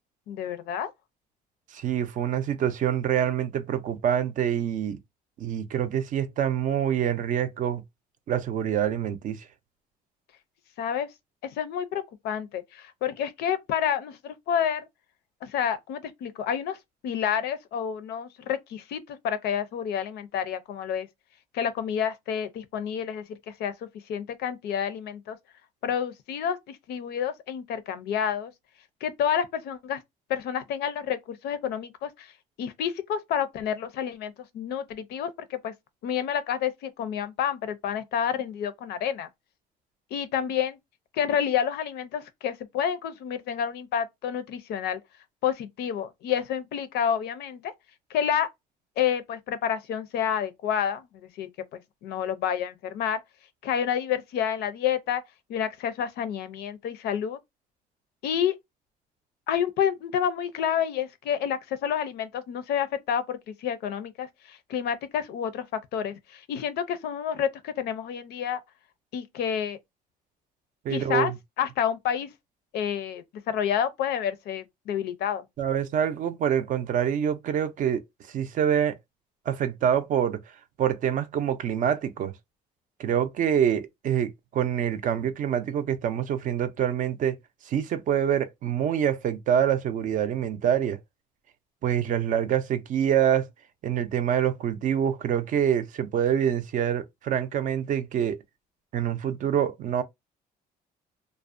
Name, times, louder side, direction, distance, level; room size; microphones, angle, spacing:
voice 1, 0.3-0.9 10.8-11.1 11.4-14.8 15.4-16.8 17.0-21.1 21.5-23.7 24.1-25.4 25.8-28.5 29.0-30.0 30.3-32.3 32.6-35.7 36.0-39.3 40.1-40.8 41.1-45.0 45.4-47.7 48.1-48.5 49.0-53.2 53.6-55.2 55.5-57.4 58.2-58.6 59.5-68.6 69.1-69.8 70.9-71.3 71.6-72.3 72.7-75.4, left 8 dB, 75° left, 0.5 m, -29 dB
voice 2, 1.7-5.0 5.4-7.8 8.3-9.4 70.8-71.3 75.6-79.0 79.5-80.4 80.8-82.3 83.0-87.4 87.7-91.0 91.8-93.5 93.8-98.4 98.9-100.0, right 9 dB, 50° right, 0.4 m, -26 dB
2.4 x 2.0 x 2.5 m
cardioid pair, 110°, 17 cm